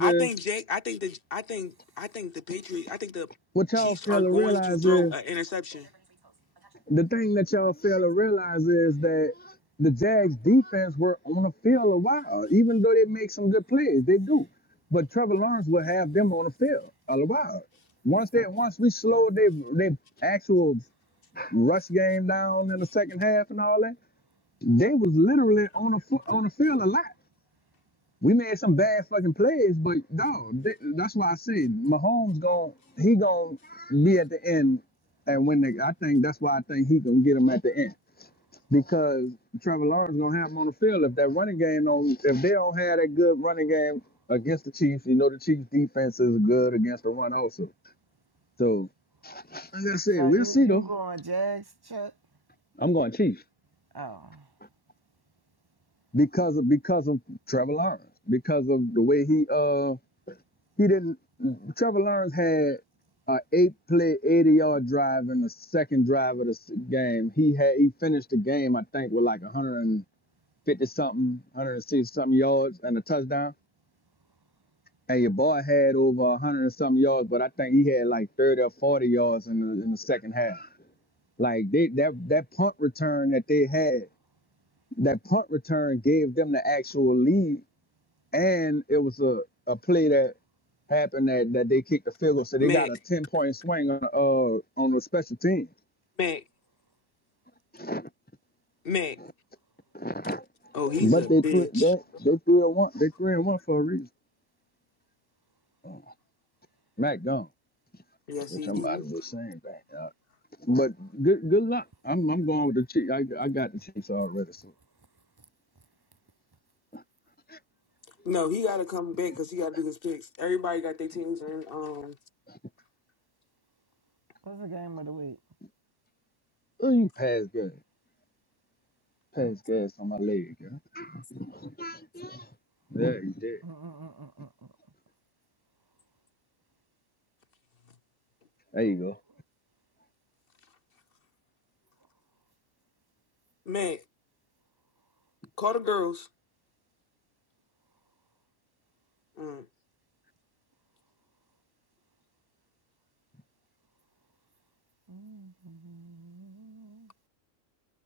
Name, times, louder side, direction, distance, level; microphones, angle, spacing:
voice 1, 0.0-3.3 3.7-5.9 92.6-92.9 96.2-96.4 98.8-99.2 100.2-100.3 100.7-101.9 108.3-109.0 118.2-122.2 143.7-144.0 145.6-146.3 149.4-149.7, left 5 dB, 45° left, 1.3 m, -31 dB
voice 2, 3.5-5.1 6.9-14.5 14.9-17.6 18.0-20.8 21.3-24.0 24.6-27.1 28.2-34.8 35.3-37.9 38.2-38.3 38.7-39.4 39.6-44.0 44.3-47.7 48.6-48.9 49.2-50.8 52.8-53.4 56.1-58.0 58.3-60.0 60.3-60.4 60.8-62.8 63.3-70.0 70.7-73.5 75.1-80.7 81.4-84.1 85.0-87.6 88.3-90.3 90.9-95.7 97.7-98.1 99.9-100.4 101.0-104.1 105.8-106.0 107.0-107.5 108.5-110.1 110.6-114.6 116.9-117.0 117.5-117.6 122.5-122.6 126.8-127.7 129.3-132.5 132.9-133.6 138.7-139.2, equal, 5° left, 1.4 m, -24 dB
voice 3, 50.2-51.6 51.9-52.1 53.9-54.2 124.5-125.4 133.6-134.5 155.1-157.0, right 3 dB, 20° right, 0.8 m, -35 dB
omnidirectional pair, 1.4 m